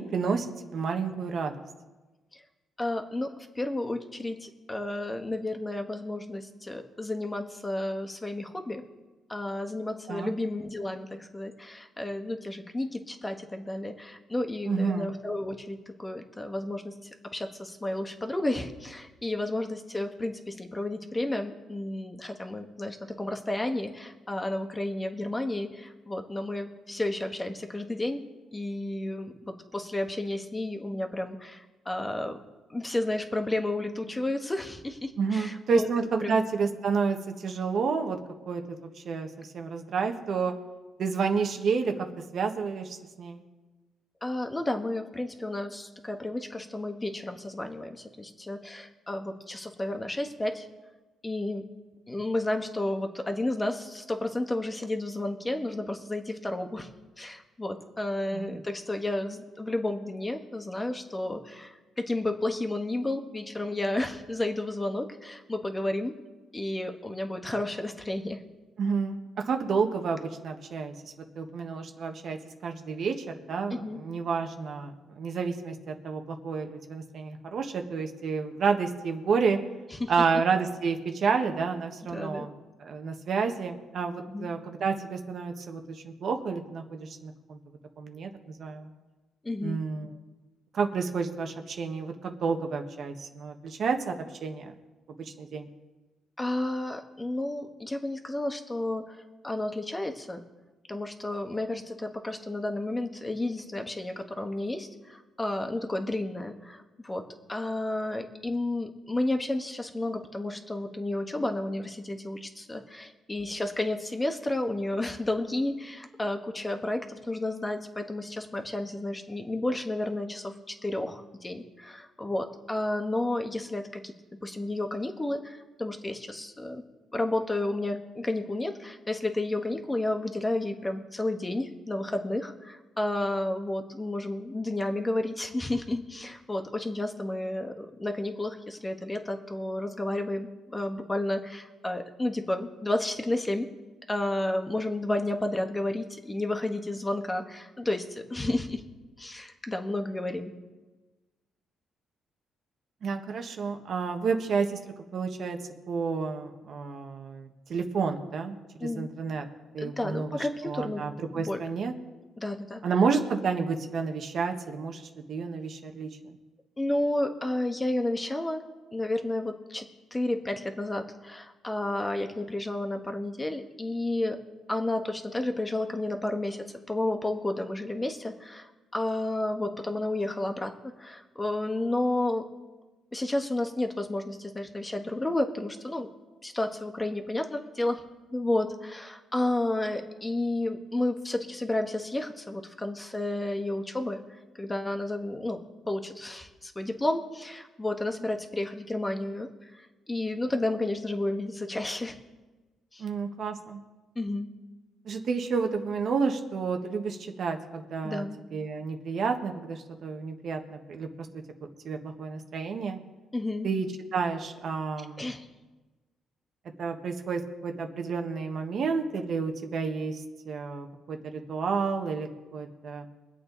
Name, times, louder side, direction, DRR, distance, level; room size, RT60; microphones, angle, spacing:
voice 1, 0.0-1.5 10.1-10.3 14.7-15.1 35.2-38.2 38.4-40.5 41.0-42.1 42.3-43.4 58.3-58.6 68.8-79.6 80.1-82.5 82.8-87.6 88.0-88.9 89.6-90.1 90.7-94.1 94.4-94.7 95.2-95.7 153.0-154.8 155.1-155.6 155.9-158.6 158.8-159.4 159.7-161.9 162.8-166.4 203.0-203.8 205.0-208.2 208.5-211.3 211.8-213.0 213.6-213.9 214.1-215.3 216.8-223.0, right 5 dB, 60° right, 4 dB, 1.5 m, -30 dB
voice 2, 2.8-3.3 3.5-8.8 9.3-16.9 17.3-28.2 28.5-32.4 32.7-35.9 36.2-36.4 44.2-50.7 51.2-51.6 52.1-56.9 57.2-66.1 66.5-68.4 73.7-74.0 80.0-80.1 82.1-82.5 84.3-84.5 89.4-89.8 96.4-100.4 100.9-107.2 107.5-124.1 124.4-126.8 127.1-143.7 144.1-148.8 149.2-150.5 158.8-159.1 159.8-161.0 161.4-161.6 162.4-162.8 166.8-168.6 168.9-169.9 170.1-174.4 174.7-182.4 183.1-186.1 186.4-188.0 188.3-194.2 194.6-199.5 200.1-202.1 202.9-203.0 204.1-204.5 208.0-208.4 213.3-213.7 215.2-215.5, left 1 dB, 15° left, 5 dB, 1.5 m, -31 dB
23.5 x 8.3 x 4.1 m, 1.2 s
cardioid pair, 90°, 0 cm